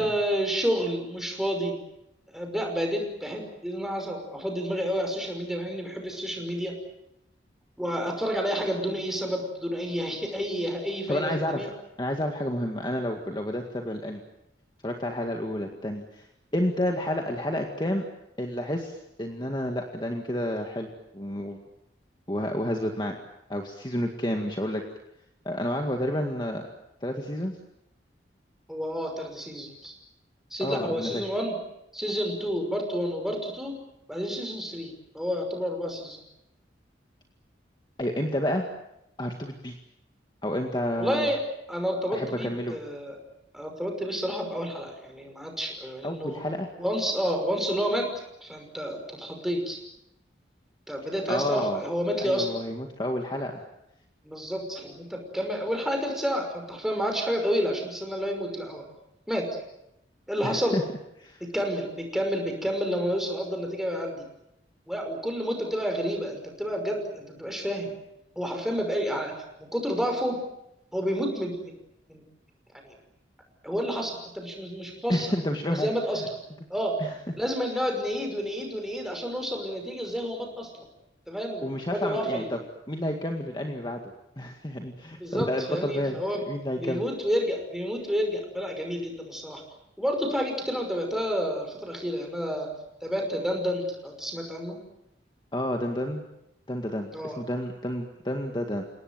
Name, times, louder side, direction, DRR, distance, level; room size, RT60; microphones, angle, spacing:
voice 1, 0.0-1.8 2.3-6.7 7.8-11.7 28.7-29.9 30.5-31.6 31.9-33.7 34.1-36.2 41.0-41.4 41.7-43.2 43.5-46.4 46.8-48.1 48.4-49.8 50.9-52.5 54.2-58.8 59.3-59.5 60.3-60.8 61.5-64.2 64.9-67.9 68.4-69.3 69.6-70.4 70.9-71.8 72.1-72.2 72.8-72.9 73.6-75.3 75.7-76.2 76.7-77.0 77.4-80.7 81.3-82.5 85.2-86.4 86.8-89.6 90.0-92.7 93.0-94.8 97.1-97.4, equal, ahead, 2 dB, 5.7 m, -30 dB
voice 2, 11.1-11.7 12.0-14.2 14.8-16.3 16.5-18.0 18.4-20.9 21.1-21.6 22.3-23.2 23.5-24.8 25.5-26.6 27.0-27.6 30.6-31.2 38.0-38.7 39.2-39.8 40.4-41.3 42.1-42.8 46.0-46.7 51.3-51.8 52.2-53.6 60.4-60.8 61.2-61.4 75.1-75.9 76.2-76.3 77.0-77.1 81.6-82.6 82.9-84.0 84.4-86.2 86.5-87.0 95.5-96.2 96.7-98.8, left 1 dB, 25° left, 3 dB, 2.0 m, -30 dB
29.5 x 18.5 x 9.1 m, 0.83 s
head